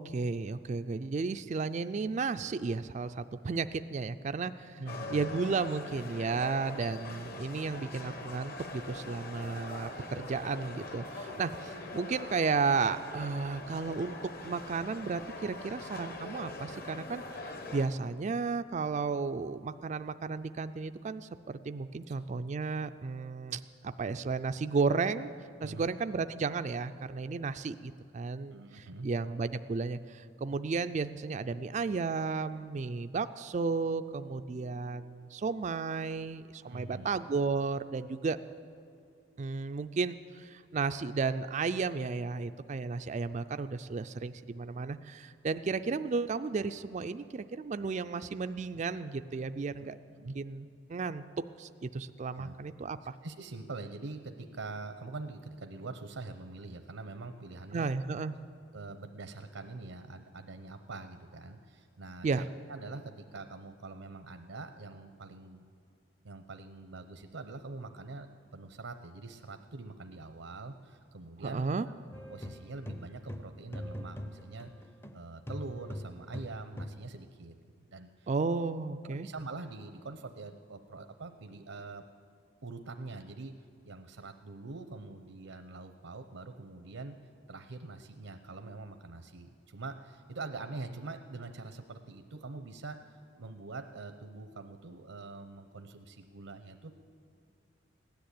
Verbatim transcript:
Oke oke oke. Jadi istilahnya ini nasi ya salah satu penyakitnya ya karena ya gula mungkin ya dan ini yang bikin aku ngantuk gitu selama pekerjaan gitu. Nah mungkin kayak, eee, kalau untuk makanan berarti kira-kira saran kamu apa sih? Karena kan biasanya kalau makanan-makanan di kantin itu kan seperti mungkin contohnya, mmm, apa ya, selain nasi goreng, nasi goreng kan berarti jangan ya karena ini nasi gitu kan, Mhm. yang banyak gulanya. Kemudian biasanya ada mie ayam, mie bakso, kemudian somai, somai Mhm. batagor dan juga, mmm, mungkin nasi dan ayam ya ya itu kayak nasi ayam bakar udah sele sering sih di mana-mana. Dan kira-kira menurut kamu dari semua ini kira-kira menu yang masih mendingan gitu ya biar nggak Mhm. bikin ngantuk s itu setelah Ya, makan itu apa? sebenarnya sih simpel ya. Jadi ketika kamu kan di ketika di luar susah ya memilih ya, karena memang pilihannya, Nah, heeh. eee, berdasarkan ini ya, ad adanya apa gitu kan. Nah, Iya. caranya adalah ketika kamu kalau memang ada yang paling yang paling bagus itu adalah kamu makannya penuh serat ya. Jadi serat itu dimakan di awal, kemudian, Heeh. eee, posisinya lebih banyak ke protein dan lemak. Misalnya, eee, telur sama ayam, nasinya sedikit dan Oh, kalau bisa oke. malah di di-convert ya, eee, pro apa, pilih, eee, urutannya. Jadi yang serat dulu, kemudian lauk pauk, baru kemudian terakhir nasinya, kalau memang makan nasi. Cuma itu agak aneh ya, cuma dengan cara seperti itu kamu bisa membuat, eee, tubuh kamu tuh, eee, mengkonsumsi gulanya tuh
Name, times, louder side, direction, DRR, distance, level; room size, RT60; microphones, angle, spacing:
voice 1, 0.0-4.8 5.1-14.2 14.4-25.3 25.6-38.4 39.4-50.0 50.4-51.2 51.6-53.1 57.7-58.3 62.2-62.5 71.4-71.9 78.3-79.3, right 4 dB, 35° right, 11 dB, 0.3 m, -33 dB
voice 2, 4.8-5.4 22.1-22.2 25.6-25.9 28.5-29.1 36.6-37.1 49.8-49.9 50.2-50.4 52.3-52.5 53.2-58.0 58.7-65.6 66.2-71.7 72.3-78.3 79.0-82.1 82.6-87.2 87.5-96.9, right 3 dB, 80° right, 8 dB, 0.7 m, -44 dB
sound 1, 4.9-17.9, left 2 dB, 50° left, 1.2 m, -43 dB
African Drums Loop, 72.1-75.2 75.5-77.1, equal, 10° left, 0.6 m, -42 dB
16.5 x 10.5 x 8.4 m, 2.5 s
head